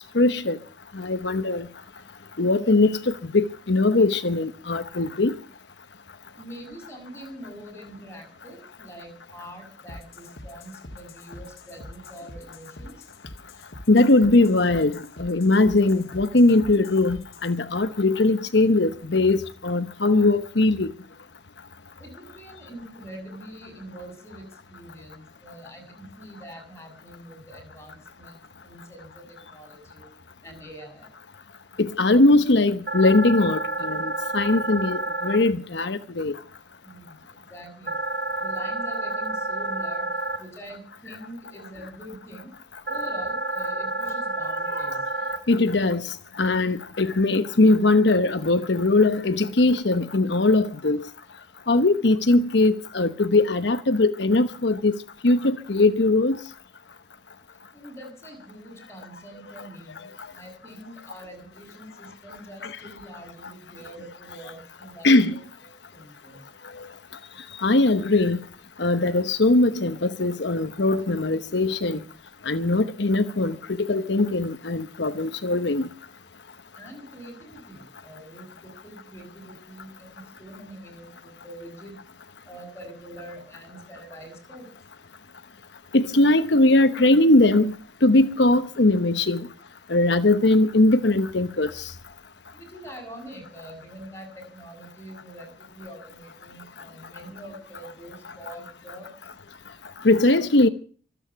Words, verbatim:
Crucial. I wonder what the next big innovation in art will be. Maybe something more interactive, like art that responds to the viewer's presence or emotions. That would be wild. Uh, imagine walking into a room and the art literally changes based on how you are feeling. It would be an incredibly immersive experience. Uh, I can see that happening with the advancements in sensor technology and A I. It's almost like blending art and science in a very direct way. Hmm, exactly. The lines are getting so blurred, which I think is a good thing. Overall, uh, it pushes boundaries. It does, and it makes me wonder about the role of education in all of this. Are we teaching kids uh, to be adaptable enough for these future creative roles? And that's a huge concern for me. I think our education systems are still largely geared towards industrial thinking. I agree. Uh, there is so much emphasis on rote memorization and not enough on critical thinking and problem solving. And creativity. Uh, we stifle creativity in so many ways with the rigid uh, curricular and standardized tests. It's like we are training them to be cogs in a machine rather than independent thinkers. Which is ironic, uh, given that technology is rapidly automating uh, many of uh, those core jobs. Precisely,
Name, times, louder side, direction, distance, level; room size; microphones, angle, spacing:
voice 1, 0.1-0.6 1.0-1.7 2.4-5.4 13.9-20.9 31.8-36.4 44.7-44.8 45.5-51.1 51.7-55.0 55.2-56.4 65.0-65.3 67.6-68.4 68.8-72.0 72.5-75.9 85.9-87.7 88.0-89.5 89.9-91.9 100.0-100.7, left 2 dB, 75° left, 1.0 m, -20 dB
voice 2, 6.4-13.1 22.0-30.1 30.4-31.1 36.8-38.0 38.4-40.1 40.4-42.6 42.9-45.1 57.7-65.2 65.6-66.5 76.7-82.0 82.4-84.7 92.5-99.3, right 1 dB, 15° left, 6.3 m, -44 dB
sound 1, 9.9-17.6, left 1 dB, 55° left, 2.1 m, -44 dB
sound 2, 32.9-35.4 37.9-40.4 42.9-45.4, right 2 dB, 65° right, 1.6 m, -29 dB
25.5 x 8.9 x 5.8 m
head